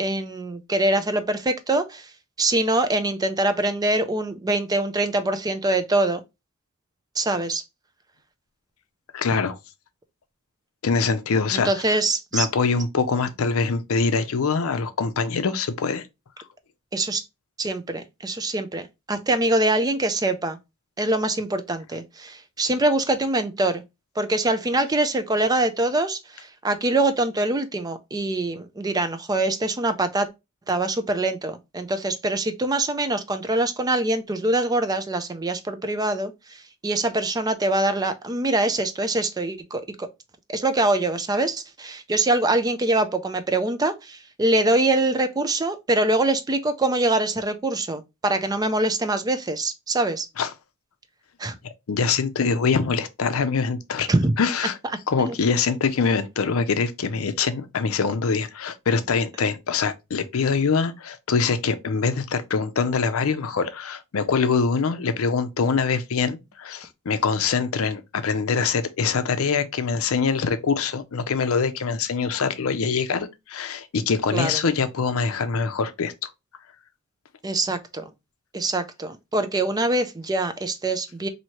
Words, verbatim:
en querer hacerlo perfecto, sino en intentar aprender un veinte, un treinta por ciento de todo, ¿sabes? Claro, tiene sentido. O sea, Entonces, me apoyo un poco más tal vez en pedir ayuda a los compañeros, ¿se puede? Eso es siempre, eso siempre. Hazte amigo de alguien que sepa, es lo más importante. Siempre búscate un mentor, porque si al final quieres ser colega de todos, aquí luego tonto el último y dirán, joder, este es una patata, va súper lento. Entonces, pero si tú más o menos controlas con alguien, tus dudas gordas las envías por privado y esa persona te va a dar la, mira, es esto, es esto, y, y es lo que hago yo, ¿sabes? Yo si algo, alguien que lleva poco me pregunta, le doy el recurso, pero luego le explico cómo llegar a ese recurso, para que no me moleste más veces, ¿sabes? Ya siento que voy a molestar a mi mentor. Como que ya siento que mi mentor va a querer que me echen a mi segundo día. Pero está bien, está bien. O sea, le pido ayuda. Tú dices que en vez de estar preguntándole a varios, mejor me cuelgo de uno, le pregunto una vez bien, me concentro en aprender a hacer esa tarea, que me enseñe el recurso, no que me lo dé, que me enseñe a usarlo y a llegar, y que con Claro. eso ya puedo manejarme mejor que esto. Exacto, exacto. Porque una vez ya estés bien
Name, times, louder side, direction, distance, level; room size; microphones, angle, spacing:
voice 1, 0.0-2.1 2.4-6.2 7.2-7.6 11.5-12.5 16.9-17.2 17.6-20.6 21.0-23.8 24.2-30.3 30.7-40.1 40.5-50.3 51.4-51.6 54.1-54.3 55.2-55.4 74.3-74.6 77.4-78.1 78.5-81.3, right 2 dB, 15° right, 0.4 m, -24 dB
voice 2, 9.1-9.6 10.8-11.7 12.3-16.0 50.4-50.5 51.9-54.1 54.4-54.7 55.1-76.3, left 5 dB, 65° left, 0.5 m, -24 dB
3.0 x 2.7 x 4.3 m
head